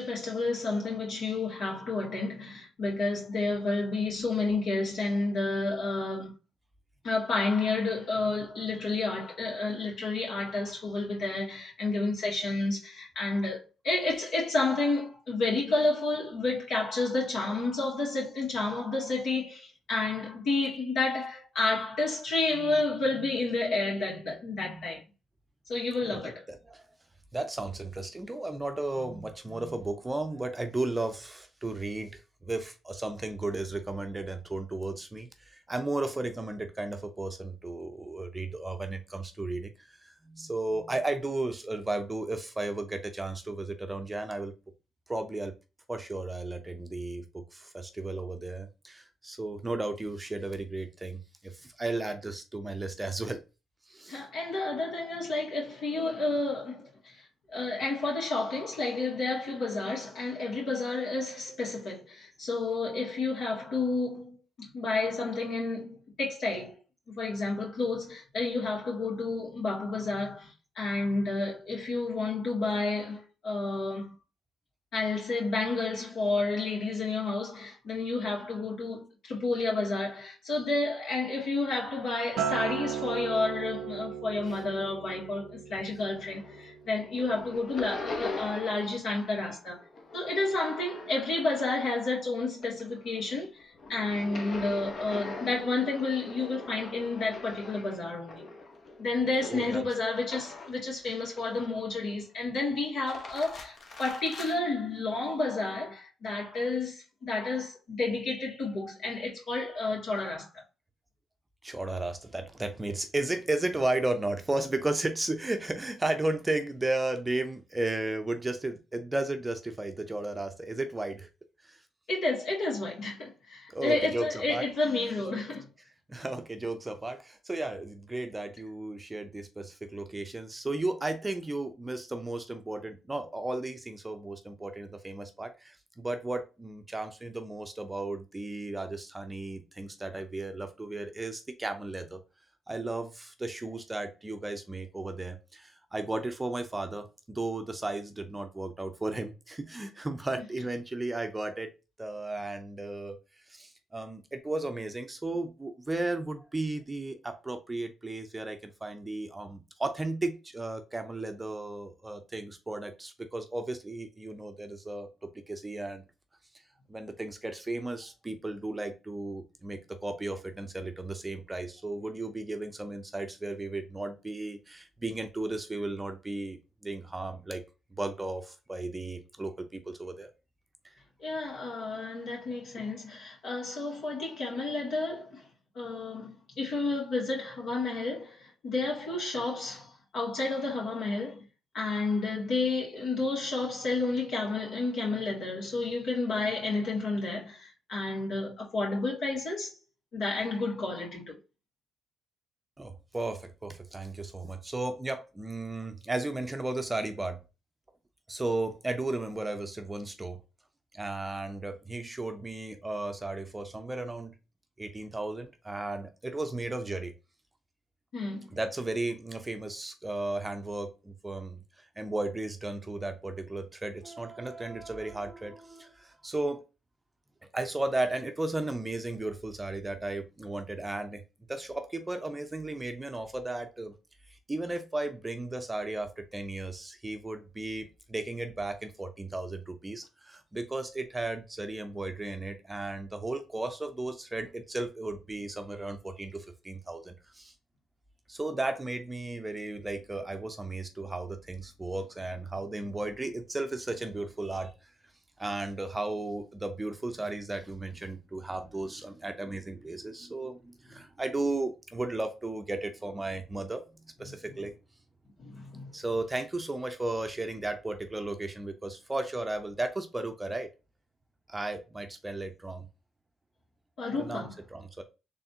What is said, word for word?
festival is something which you have to attend because there will be so many guests and the uh, uh, pioneered uh, literally art uh, uh, literary artists who will be there and giving sessions, and uh, it, it's it's something very colorful which captures the charms of the city charm of the city, and the that artistry will, will be in the air that, that that time, so you will love it. That, that sounds interesting too. I'm not a much more of a bookworm, but I do love to read if something good is recommended and thrown towards me. I'm more of a recommended kind of a person to read uh, when it comes to reading. So I, I do if I do if I ever get a chance to visit around Jan, I will p- probably I'll for sure I'll attend the book festival over there. So no doubt you shared a very great thing. If I'll add this to my list as well. Uh, And the other thing is like if you uh, uh, and for the shoppings, like uh, there are few bazaars and every bazaar is specific. So if you have to buy something in textile, for example, clothes, then you have to go to Bapu Bazaar. And uh, if you want to buy uh, I'll say bangles for ladies in your house, then you have to go to Tripolia Bazaar. So there, and if you have to buy sarees for your uh, for your mother or wife or slash girlfriend, then you have to go to La, uh, Lalji Santa Rasta. So it is something. Every bazaar has its own specification, and uh, uh, that one thing will you will find in that particular bazaar only. Then there's Oh, Nehru that's Bazaar, which is which is famous for the mojaris, and then we have a particular long bazaar that is that is dedicated to books, and it's called uh, Choda Rasta. Choda Rasta. That that means is it is it wide or not? First, because it's I don't think their name uh, would just it doesn't justify the Choda Rasta. Is it wide? It is it is wide. Okay, it's jokes a, apart. it's the main road. Okay, jokes apart. So yeah, it's great that you shared these specific locations. So you, I think you missed the most important. Not all these things were most important in the famous part, but what mm, charms me the most about the Rajasthani things that I wear, love to wear, is the camel leather. I love the shoes that you guys make over there. I got it for my father, though the size did not work out for him, but eventually I got it, uh, and. Uh, um, it was amazing. So, w- where would be the appropriate place where I can find the um, authentic uh, camel leather uh, things, products? Because obviously, you know, there is a duplicacy, and when the things gets famous, people do like to make the copy of it and sell it on the same price. So, would you be giving some insights where we would not be being in tourists, we will not be being harmed, like bugged off by the local peoples over there? Yeah, uh, that makes sense. Uh, so for the camel leather, um if you will visit Hawa Mahal, there are few shops outside of the Hawa Mahal, and uh, they those shops sell only camel and camel leather. So you can buy anything from there, and uh, affordable prices, that and good quality too. Oh, perfect, perfect. Thank you so much. So, yep, mm, as you mentioned about the sari part, so I do remember I visited one store and uh, he showed me a sari for somewhere around eighteen thousand and it was made of jari. Hmm. That's a very uh, famous uh, handwork from embroidery is done through that particular thread. It's not kind of thread, it's a very hard thread. So I saw that and it was an amazing, beautiful sari that I wanted. And the shopkeeper amazingly made me an offer that uh, even if I bring the sari after ten years, he would be taking it back in fourteen thousand rupees because it had zari embroidery in it. And the whole cost of those thread itself would be somewhere around fourteen to fifteen thousand. So that made me very like uh, I was amazed to how the things works and how the embroidery itself is such a beautiful art and how the beautiful saris that you mentioned to have those um, at amazing places. So I do would love to get it for my mother specifically. So thank you so much for sharing that particular location because for sure I will. That was Baruka, right? I might spell it wrong, Paruka. pronounce it wrong. So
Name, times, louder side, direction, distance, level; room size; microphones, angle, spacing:
voice 1, 0.0-6.3 7.0-25.0 25.7-26.4 54.1-66.7 67.1-74.1 74.9-89.8 90.1-98.4 99.0-110.5 122.1-125.7 150.3-150.4 181.2-185.4 185.7-191.4 191.7-199.7 200.1-201.4 218.1-218.6 264.3-264.4 265.4-265.9 274.0-274.5, left 3 dB, 70° left, 2.5 m, -31 dB
voice 2, 26.0-26.9 27.3-44.5 45.1-45.5 45.9-53.4 53.9-54.2 99.5-99.8 111.6-121.3 121.6-121.8 123.7-125.2 126.1-142.2 142.7-151.7 152.0-153.2 153.5-166.0 166.9-177.6 178.0-180.3 202.8-207.4 208.3-210.4 210.9-214.4 214.8-217.1 218.5-226.6 227.5-231.2 231.5-233.9 234.5-247.5 248.3-254.7 255.4-263.8 264.2-264.7 265.9-270.7 271.5-272.9 274.2-275.0, right 2 dB, 15° right, 0.6 m, -35 dB
Acoustic guitar, 82.4-86.8 87.2-87.6, right 7 dB, 90° right, 0.6 m, -36 dB
sound 1, 86.0-86.7 87.0-89.0 89.3-92.2 92.5-100.9 101.3-102.0 102.9-104.6, left 3 dB, 50° left, 1.0 m, -42 dB
4.0 x 3.4 x 2.8 m
cardioid pair, 90°, 0 cm